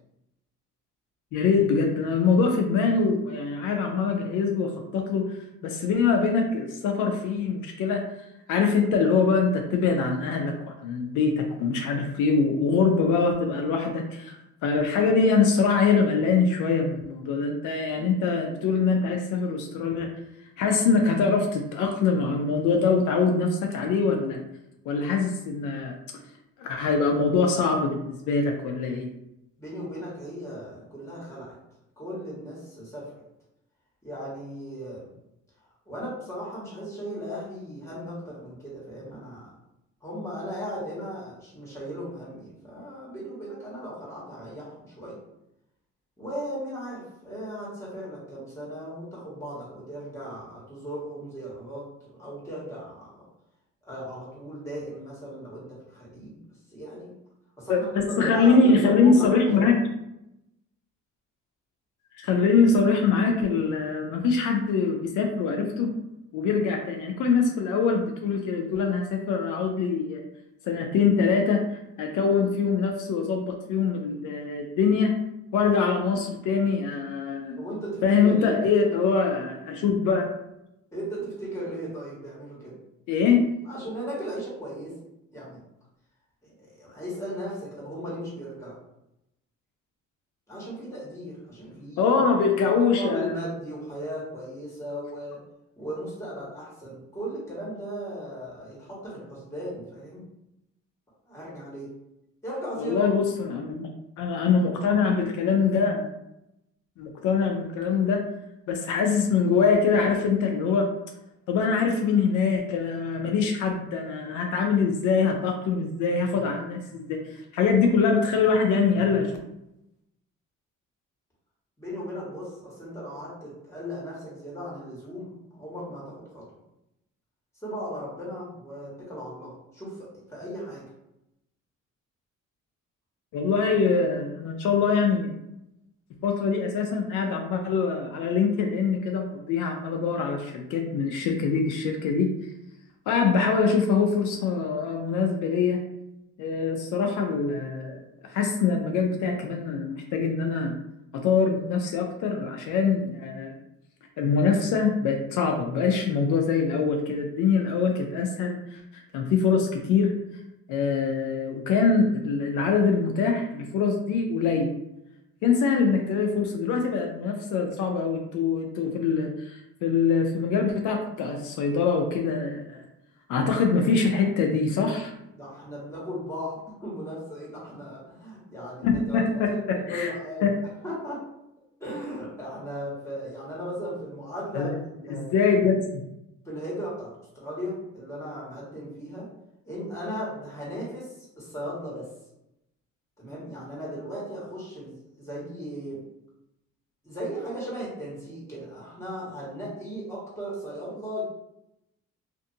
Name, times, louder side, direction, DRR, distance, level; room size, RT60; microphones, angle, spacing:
voice 1, 1.3-5.3 5.6-8.0 8.5-20.2 20.6-24.4 24.9-25.9 26.6-29.1 57.7-59.8 62.2-65.9 66.3-70.2 70.7-71.6 72.0-75.1 75.5-77.6 78.0-80.3 83.1-83.5 92.0-93.4 102.8-103.9 104.2-106.1 107.0-108.2 108.7-110.9 111.5-117.2 117.5-119.3 133.3-135.3 136.2-142.3 143.1-145.8 146.4-148.0 148.3-150.7 151.1-153.6 154.2-158.8 159.1-160.1 160.7-164.7 165.4-172.8 173.3-175.1 178.8-180.1 180.4-180.5 184.5-184.7 185.1-185.8, left 5 dB, 80° left, 3 dB, 0.5 m, -24 dB
voice 2, 29.6-31.6 32.0-33.2 34.0-35.1 35.9-39.5 40.0-45.2 46.2-53.3 53.8-56.4 56.7-57.1 57.6-59.7 77.6-78.6 80.9-82.8 83.6-84.9 85.3-85.6 86.4-88.8 90.5-92.4 92.9-95.4 95.8-100.2 101.3-101.9 102.4-103.1 121.8-126.5 127.6-130.9 175.3-180.4 180.8-181.2 181.8-185.3 186.4-189.3 189.6-192.1 193.2-196.0 197.0-201.2, equal, 10° left, -6 dB, 1.4 m, -37 dB
2.5 x 2.5 x 2.6 m, 0.86 s
cardioid pair, 90°, 30 cm